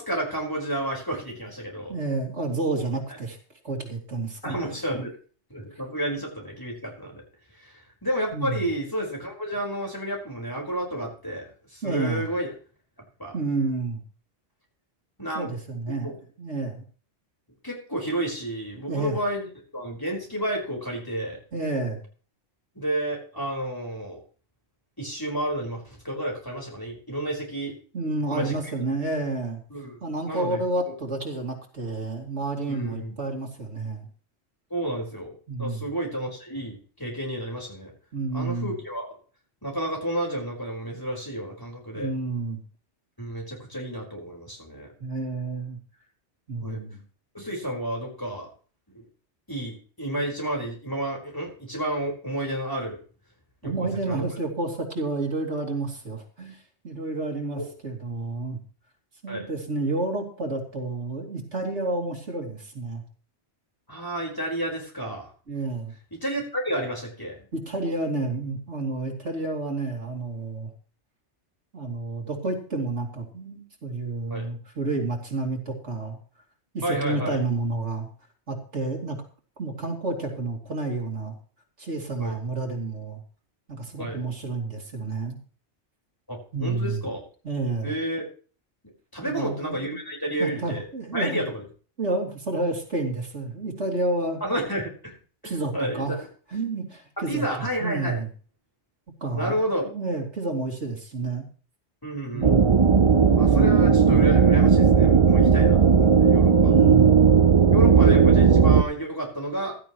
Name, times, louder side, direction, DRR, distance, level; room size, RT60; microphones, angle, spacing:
voice 1, 0.0-2.0 4.4-5.1 5.5-7.2 7.6-12.5 13.2-13.3 15.2-15.5 16.0-16.1 17.6-19.5 19.7-21.4 22.7-24.2 25.0-27.7 28.2-28.5 29.7-30.0 30.2-30.6 30.9-31.0 32.7-33.1 34.7-37.9 38.3-39.2 39.6-42.1 43.2-44.9 46.6-46.8 47.3-48.5 48.9-49.0 49.5-53.0 53.6-54.2 57.6-57.7 59.3-59.4 63.9-65.3 66.1-67.4 74.3-74.5 76.8-77.4 82.2-82.4 84.0-84.2 86.3-87.2 87.8-88.3 89.1-90.9 91.1-91.6 94.4-95.1 95.4-96.2 97.3-98.2 99.3-99.8 102.0-102.5 103.4-106.7 107.7-109.8, right 1 dB, 15° left, -1 dB, 4.7 m, -31 dB
voice 2, 1.9-3.4 3.6-4.6 8.3-8.6 11.8-12.3 13.3-14.0 15.3-16.8 18.9-19.2 21.5-22.0 27.9-29.6 30.0-34.1 35.5-35.8 38.1-38.7 41.9-42.6 45.0-45.8 46.5-47.0 53.6-56.6 56.8-58.6 59.2-63.0 65.5-65.9 67.5-70.7 71.7-76.2 76.7-78.1 78.5-79.2 79.6-81.4 81.8-83.2 83.7-85.4 86.5-87.1 87.4-87.9 89.4-90.0 90.4-91.4 92.0-94.4 95.4-98.3 99.2-99.6 99.8-101.5 102.3-102.8 106.5-107.2, right 2 dB, 80° right, 0 dB, 3.2 m, -30 dB
sound 1, 102.4-108.8, right 6 dB, 35° right, 0.6 m, -16 dB
16.0 x 13.0 x 3.1 m, 0.40 s
omnidirectional pair, 1.2 m